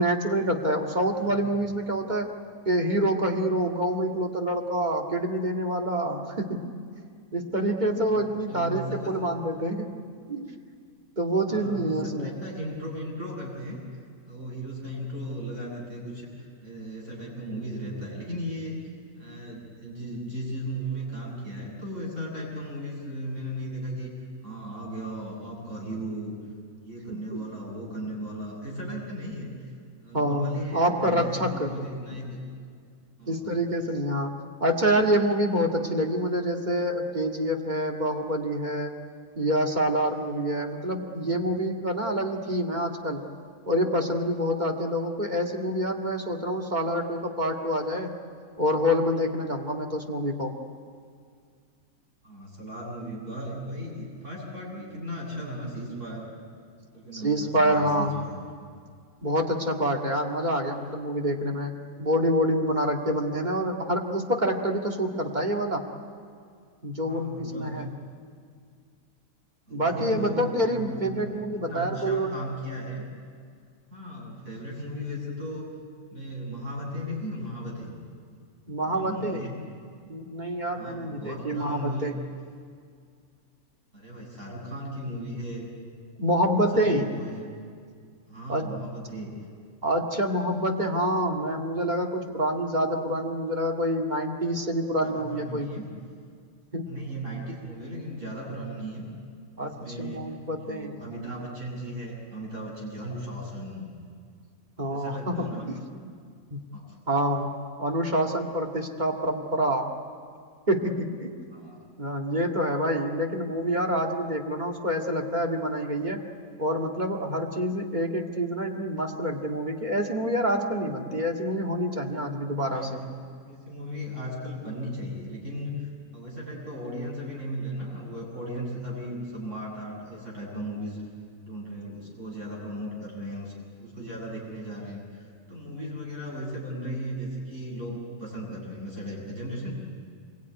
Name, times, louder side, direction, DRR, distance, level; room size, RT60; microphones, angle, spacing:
voice 1, 0.0-2.3 2.7-6.7 7.3-9.9 10.3-10.5 11.2-12.3 27.1-27.4 30.1-31.7 33.3-34.3 34.6-38.9 39.4-43.2 43.7-48.1 48.6-50.5 57.1-58.1 59.2-61.7 62.0-65.8 66.8-67.9 69.7-72.3 78.7-79.4 80.1-82.1 86.2-87.1 88.5-88.7 89.8-95.7 96.7-96.9 99.6-101.0 104.8-105.8 106.5-106.6 107.1-107.5 107.8-109.9 110.7-111.3 112.0-116.2 116.6-122.9, equal, 30° right, 1 dB, 2.2 m, -27 dB
voice 2, 1.1-1.7 7.9-8.1 8.5-9.1 11.5-13.8 14.2-18.8 19.1-24.1 24.4-26.4 26.8-29.7 30.0-32.4 33.2-33.5 41.2-41.4 52.2-56.3 56.9-58.4 67.0-67.9 69.7-71.3 71.5-73.0 73.9-75.7 76.1-77.9 78.9-79.6 80.7-82.2 83.9-85.7 86.5-87.5 88.3-89.3 95.0-95.9 96.8-99.0 99.6-100.3 100.6-103.9 104.9-105.7 106.7-107.0 111.5-111.8 122.6-123.1 123.4-131.0 131.4-133.5 133.8-139.7, equal, 55° right, -3 dB, 8.3 m, -36 dB
26.5 x 23.0 x 9.7 m, 2.1 s
omnidirectional pair, 1.6 m